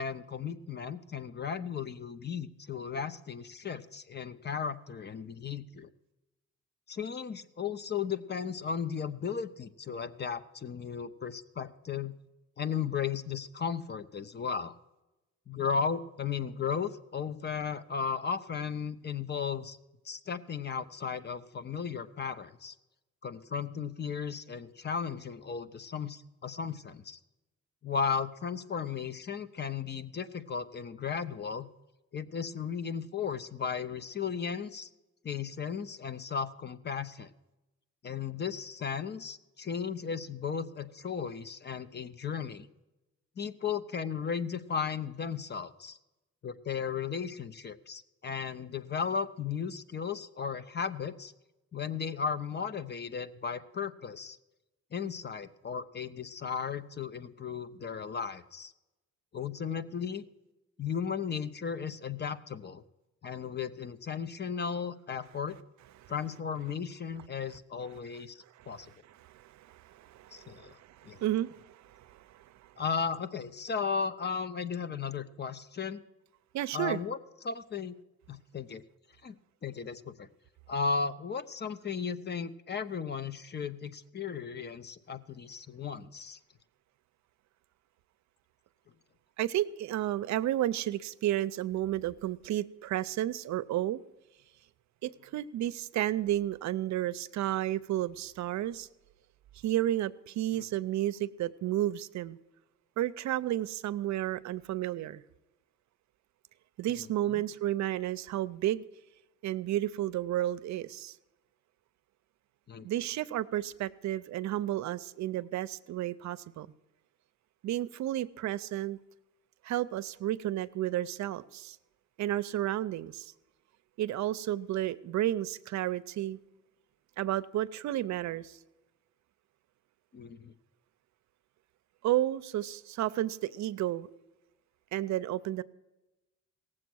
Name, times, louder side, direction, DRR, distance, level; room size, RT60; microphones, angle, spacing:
voice 1, 0.0-5.9 6.9-12.1 12.6-14.7 15.5-19.8 20.0-22.7 23.2-27.2 27.8-31.7 32.1-34.9 35.2-37.3 38.0-42.7 43.4-46.0 46.4-51.3 51.7-54.4 54.9-58.7 59.3-60.2 60.8-62.8 63.2-65.6 66.1-68.9 70.3-70.8 71.0-71.2 72.8-76.0 76.7-77.2 77.4-77.9 78.3-78.8 79.2-79.3 79.6-80.3 80.7-86.4 100.5-100.7 107.0-107.4 112.7-112.9 130.1-130.5, left 6 dB, 35° left, 13 dB, 0.7 m, -35 dB
voice 2, 68.6-72.7 76.5-77.0 89.4-94.0 95.0-98.9 99.6-102.4 103.0-105.2 106.8-108.8 109.4-111.2 112.8-116.7 117.6-119.0 119.6-121.8 122.2-123.3 124.0-126.4 127.2-128.6 132.0-134.1 134.9-135.6, right 13 dB, 70° right, 15 dB, 0.5 m, -32 dB
17.0 x 7.6 x 6.2 m, 1.0 s
cardioid pair, 90°, 30 cm